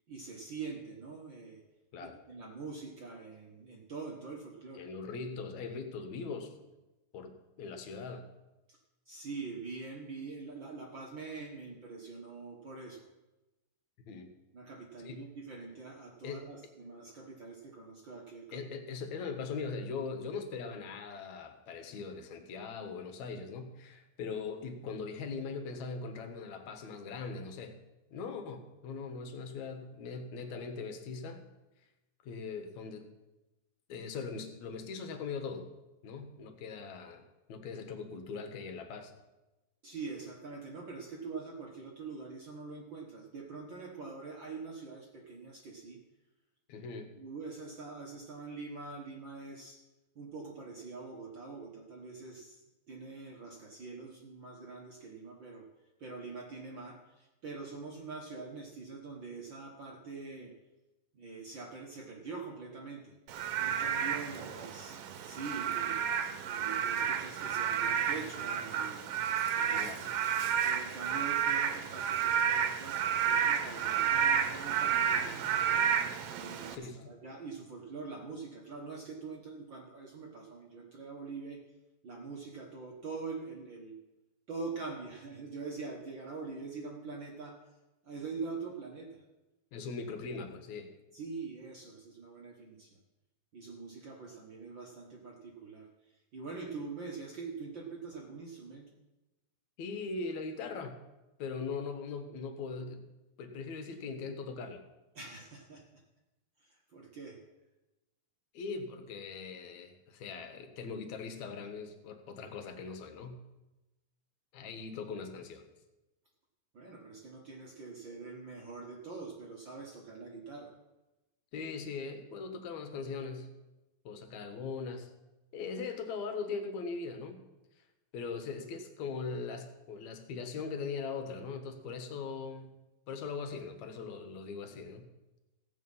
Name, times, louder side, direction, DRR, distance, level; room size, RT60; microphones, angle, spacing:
voice 1, 0.1-1.6 2.0-4.8 8.7-8.8 9.0-13.1 14.5-18.6 39.8-46.0 47.2-49.8 50.1-55.7 56.0-60.5 61.1-63.1 63.6-66.1 66.5-69.0 69.5-70.1 70.6-75.4 76.2-81.6 82.0-84.0 84.5-87.6 88.0-89.2 91.1-93.0 93.5-98.8 105.1-106.0 106.6-107.4 116.7-120.8, right 4 dB, 55° right, -1 dB, 1.3 m, -44 dB
voice 2, 4.8-6.5 7.1-8.3 14.1-14.3 15.0-15.3 16.2-16.4 18.5-27.8 28.1-31.4 32.2-33.0 33.9-35.7 36.0-37.2 37.5-39.1 46.7-47.1 69.7-70.0 76.7-77.1 89.7-90.9 99.8-101.0 101.4-103.0 103.4-104.8 108.5-113.4 114.5-115.7 121.5-123.5 124.0-125.1 125.5-127.4 128.1-132.7 133.1-135.0, left 4 dB, 65° left, 7 dB, 2.3 m, -40 dB
Frog / Rain, 63.3-76.8, right 8 dB, 75° right, 2.4 m, -31 dB
16.0 x 8.5 x 5.5 m, 1.0 s
omnidirectional pair, 4.1 m